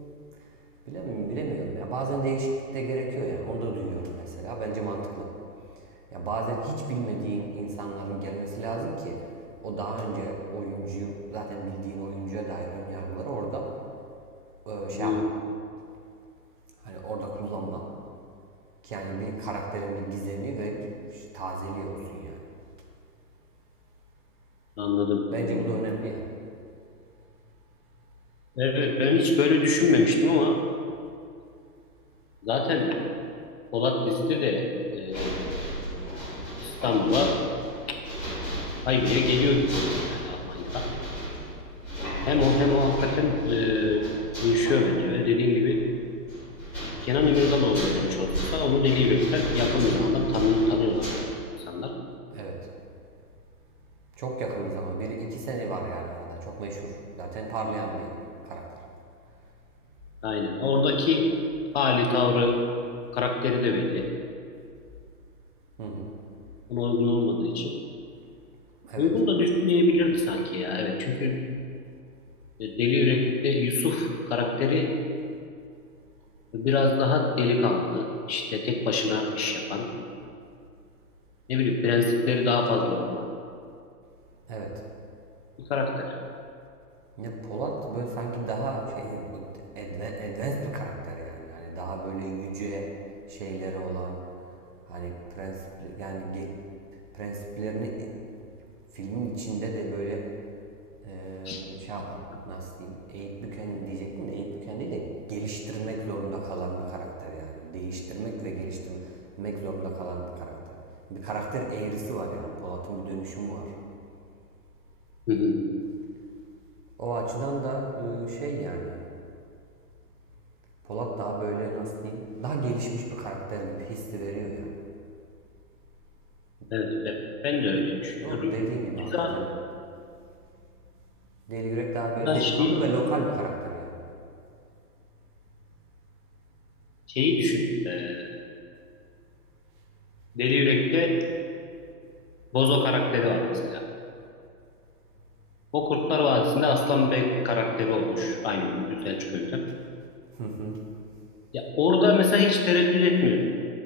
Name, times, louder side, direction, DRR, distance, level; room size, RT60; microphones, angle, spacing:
voice 1, 0.9-5.3 6.1-9.2 9.6-13.6 14.7-15.2 16.8-17.8 18.8-20.8 21.1-22.4 25.3-26.3 42.1-42.5 52.3-52.5 54.2-58.1 58.4-58.6 65.8-66.1 68.8-69.1 84.5-84.7 87.2-89.4 89.8-92.8 93.3-94.2 94.9-96.5 97.1-97.9 98.9-100.2 101.0-102.2 102.5-105.0 105.3-109.1 109.4-110.8 111.1-113.7 117.0-119.0 120.8-124.8 127.6-127.7 128.2-129.5 131.5-134.0 150.3-150.8, right 3 dB, 30° right, 1 dB, 0.7 m, -33 dB
voice 2, 14.9-15.2 24.8-25.7 28.6-30.5 32.4-32.9 33.7-34.6 34.9-35.5 36.6-37.3 37.9-38.0 38.9-40.8 42.3-44.0 44.4-45.8 47.0-51.1 51.7-51.9 60.2-61.2 61.7-62.6 63.1-64.0 66.7-67.7 69.0-71.4 72.6-74.9 76.5-79.9 81.5-83.2 85.7-86.1 101.4-101.6 115.3-115.6 126.7-127.2 127.4-128.5 129.1-129.4 132.2-133.1 137.1-138.3 140.3-141.1 142.5-143.8 145.7-149.6 151.5-153.4, left 4 dB, 40° left, 3 dB, 0.7 m, -24 dB
sound 1, 35.1-51.2, equal, 5° right, 0.4 m, -33 dB
8.6 x 7.3 x 2.7 m, 2.4 s
figure-of-eight pair, 130°, 49 cm